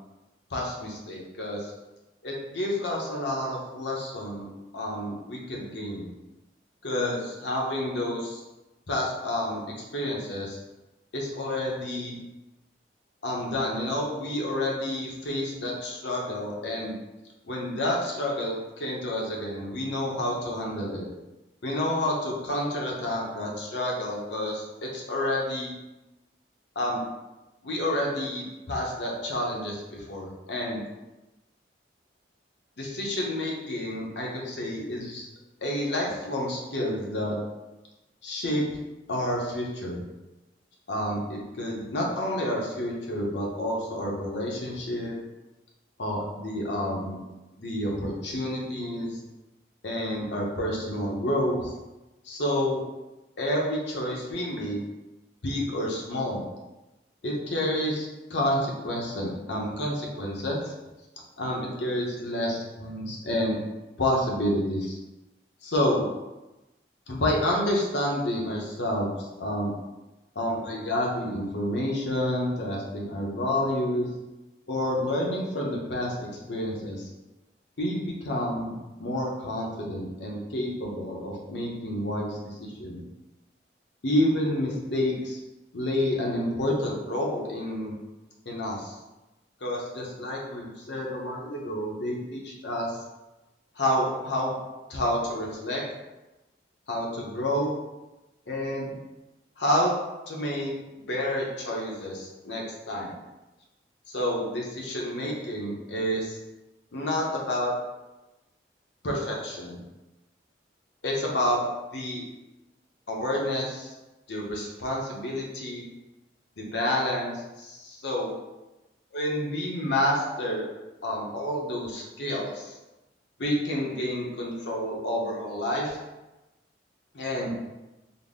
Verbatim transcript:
past mistake because it gives us a lot of lesson um, we could gain because having those past um, experiences is already um, done. You know, we already faced that struggle, and when that struggle came to us again, we know how to handle it. We know how to counterattack that struggle because it's already um, we already passed that challenges before, and decision making, I could say, is a lifelong skill that shape our future. Um, it could not only our future but also our relationship, uh, the um, the opportunities, and our personal growth. So every choice we make, big or small, it carries consequences. Um, consequences. Um, it carries lessons and possibilities. So by understanding ourselves, um, um, by gathering information, trusting our values, or learning from the past experiences, we become more confident and capable of making wise decisions. Even mistakes play an important role in in us, because just like we've said a while ago, they teach us how how how to reflect, how to grow, and how to make better choices next time. So decision making is not about perfection. It's about the awareness, the responsibility, the balance. So when we master um, all those skills, we can gain control over our life, and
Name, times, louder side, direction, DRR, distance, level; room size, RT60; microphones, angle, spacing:
voice 1, 0.5-1.7 2.2-6.1 6.8-8.4 8.9-10.6 11.1-12.2 13.2-16.9 17.4-21.1 21.6-25.7 26.8-27.0 27.6-30.8 32.8-35.3 35.6-37.4 38.2-38.6 39.1-40.0 40.9-45.1 46.0-47.2 47.6-49.2 49.8-51.7 52.2-52.8 53.4-54.8 55.4-56.5 57.2-60.7 61.4-63.6 64.0-65.0 65.6-66.1 67.1-69.7 70.3-74.1 74.7-77.1 77.8-83.0 84.0-85.4 85.7-87.9 88.4-89.0 89.6-93.0 93.7-94.6 94.9-95.8 96.9-97.7 98.5-99.0 99.6-99.9 100.2-100.7 101.1-103.1 104.1-106.4 106.9-107.7 109.0-109.8 111.0-111.6 111.9-112.3 113.1-113.9 114.3-115.9 116.6-118.3 119.1-120.6 121.0-122.7 123.4-126.0 127.1-127.6, left 1 dB, 70° left, -2 dB, 0.8 m, -29 dB
3.8 x 2.1 x 3.6 m, 1.0 s
head